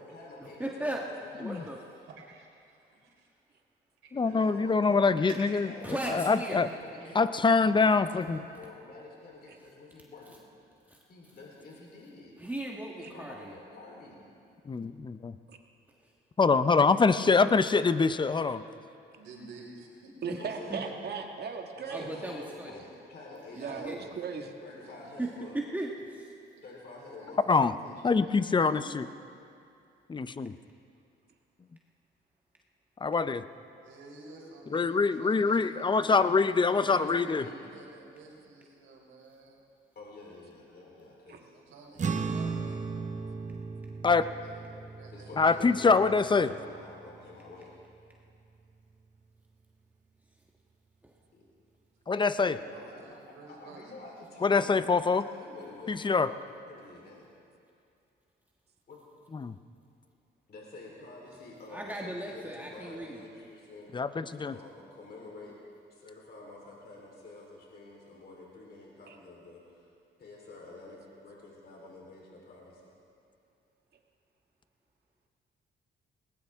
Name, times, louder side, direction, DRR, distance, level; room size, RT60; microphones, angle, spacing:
voice 1, 0.0-1.7 4.2-10.5 11.1-12.4 13.0-14.2 20.4-21.1 21.8-24.0 24.6-25.6 26.6-28.8 36.7-37.6 40.0-41.6 45.1-47.8 51.3-51.4 52.6-53.2 53.5-54.8 55.2-57.3 58.9-59.0 60.5-63.9 64.3-65.6 65.9-69.8 70.2-72.9, left 2 dB, 55° left, -3 dB, 3.7 m, -48 dB
voice 2, 0.6-1.0 1.4-1.7 5.8-6.7 10.9-11.0 12.4-13.3 20.2-20.3 20.7-20.8 21.9-22.7 23.6-24.0 25.2-25.3 25.7-26.3 61.7-63.2, right 1 dB, 10° right, -2 dB, 1.5 m, -36 dB
voice 3, 2.9-3.3 4.0-4.1 5.3-5.6 7.0-7.2 7.8-8.0 19.1-20.3 23.5-23.9 24.8-25.3 27.2-27.3 28.6-29.0 33.8-36.3 36.8-37.3 37.7-39.6 41.5-42.8 44.4-44.6 45.0-45.6 52.7-53.9, right 3 dB, 85° right, -1 dB, 3.5 m, -50 dB
voice 4, 4.1-6.7 7.1-8.4 14.7-15.4 16.4-18.6 27.5-27.7 28.0-29.1 30.1-30.5 33.0-33.5 34.7-37.4 44.0-44.3 45.4-46.5 52.1-52.6 54.4-55.2 55.9-56.3 59.3-59.5 63.9-64.5, left 4 dB, 25° left, 13 dB, 0.6 m, -25 dB
voice 5, 20.2-22.1 23.5-24.5 41.3-41.4 69.1-69.2, right 6 dB, 55° right, 3 dB, 1.7 m, -37 dB
sound 1, 42.0-48.6, right 5 dB, 40° right, 0.9 m, -37 dB
19.5 x 19.5 x 3.6 m, 2.5 s
cardioid pair, 90°, 20 cm